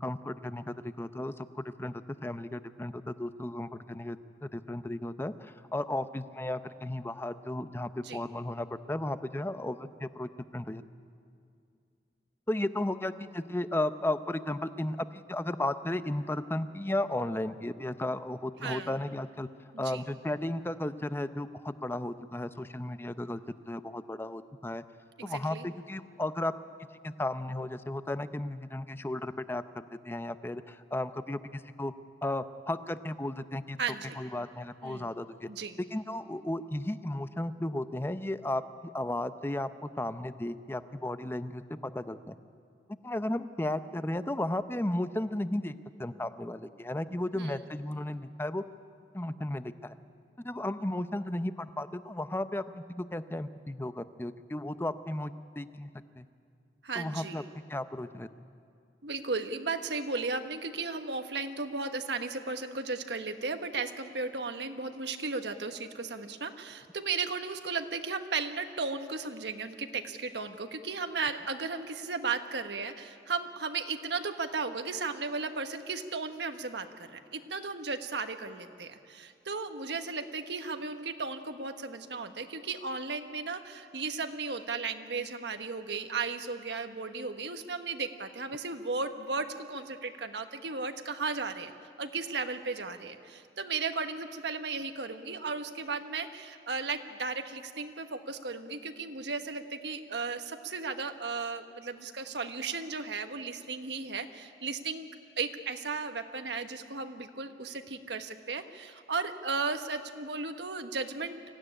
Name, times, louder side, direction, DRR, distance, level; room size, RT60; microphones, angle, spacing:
voice 1, 0.0-4.2 4.4-10.8 12.5-19.5 19.8-23.4 23.7-24.8 25.2-26.5 27.0-31.9 32.2-33.8 34.2-35.5 35.8-42.4 42.9-48.6 49.1-49.9 50.4-55.9 56.2-56.3 56.9-58.5, left 1 dB, 15° left, 12 dB, 0.6 m, -34 dB
voice 2, 25.2-25.7 33.8-34.2 34.8-35.1 35.5-35.8 47.3-47.6 56.8-57.4 59.0-91.7 92.0-105.1 105.4-111.4, right 4 dB, 75° right, 7 dB, 1.3 m, -35 dB
24.5 x 15.5 x 10.0 m, 2.4 s
head